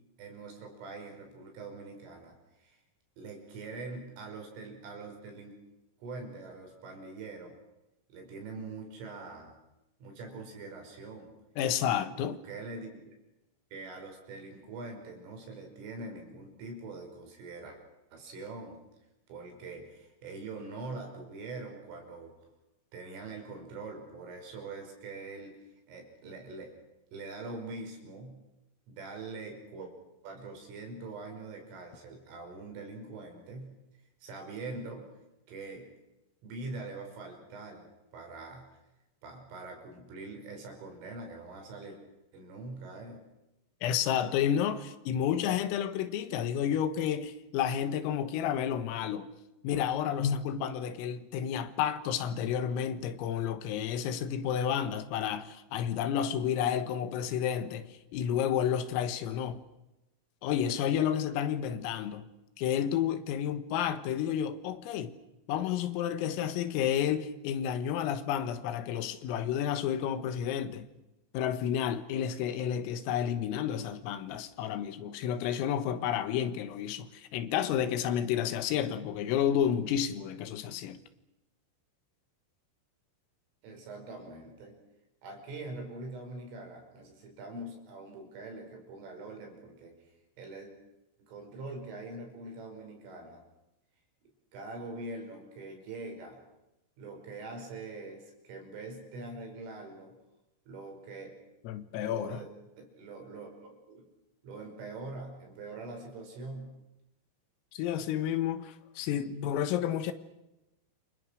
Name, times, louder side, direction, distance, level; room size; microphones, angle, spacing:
voice 1, 0.2-2.8 3.2-5.6 6.0-7.6 8.1-9.6 10.0-11.3 12.2-13.2 13.7-17.8 18.1-18.8 19.3-22.3 22.9-26.7 27.1-28.4 28.9-29.9 30.2-33.7 34.2-35.1 35.5-35.9 36.4-38.7 39.2-42.0 42.3-43.2 83.6-84.8 85.2-89.9 90.4-90.7 91.3-93.4 94.5-96.4 97.0-100.2 100.7-101.3 102.0-102.5 102.8-104.1 104.4-106.8, right 3 dB, 75° right, 8.0 m, -43 dB
voice 2, 11.6-12.4 43.8-49.3 49.6-59.6 60.4-62.3 62.6-65.2 65.5-70.9 71.3-81.0 101.6-102.4 107.7-110.1, left 9 dB, 85° left, 4.0 m, -31 dB
29.0 x 25.5 x 6.5 m
omnidirectional pair, 5.9 m